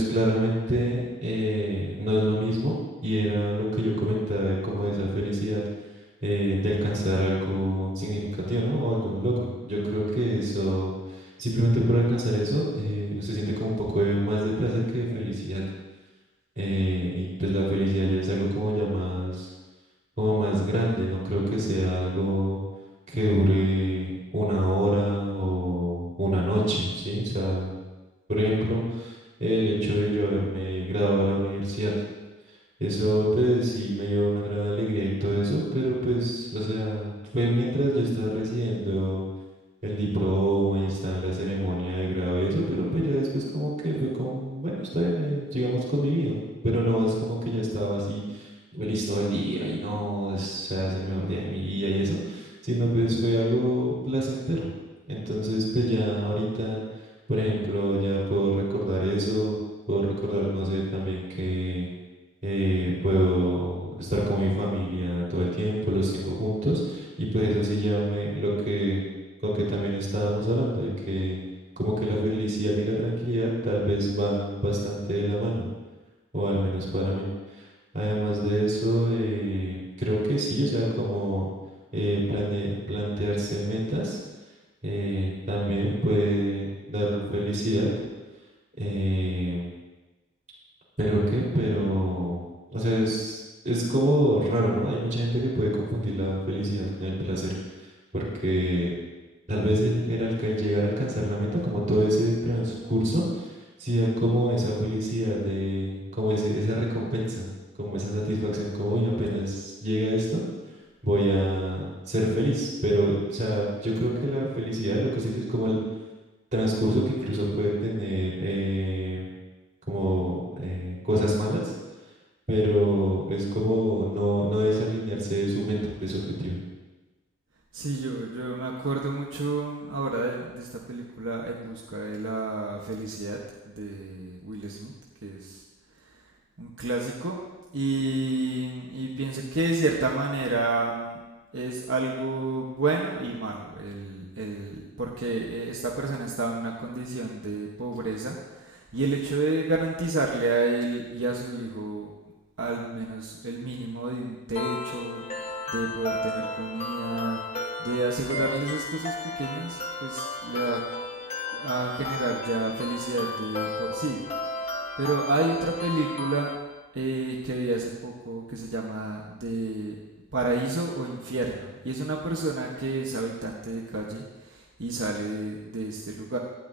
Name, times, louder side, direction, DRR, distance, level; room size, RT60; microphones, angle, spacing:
voice 1, 0.0-2.7 3.0-5.6 6.2-10.9 11.4-15.6 16.6-19.5 20.2-22.6 23.1-27.7 28.3-29.1 29.4-31.9 32.8-39.2 39.8-48.4 48.7-54.7 55.1-56.8 57.3-59.6 59.9-61.9 62.4-69.0 69.4-71.4 71.8-75.7 76.3-77.3 77.9-81.5 81.9-84.2 84.8-87.9 88.8-89.7 91.0-92.4 92.7-97.5 98.1-98.9 99.5-103.4 103.8-107.5 107.8-110.4 111.0-115.8 116.5-119.3 119.9-121.7 122.5-126.6, equal, 35° right, -5 dB, 4.2 m, -26 dB
voice 2, 127.7-133.4 133.7-134.9 135.2-135.6 136.0-136.2 136.6-137.4 137.7-141.2 141.5-152.1 152.6-160.8 161.5-164.2 164.5-166.5 166.9-170.0 170.3-176.4, right 2 dB, 65° right, -1 dB, 1.1 m, -30 dB
cyber kid, 154.6-166.6, left 2 dB, 30° left, 1.2 m, -34 dB
18.0 x 12.0 x 2.7 m, 1.2 s
head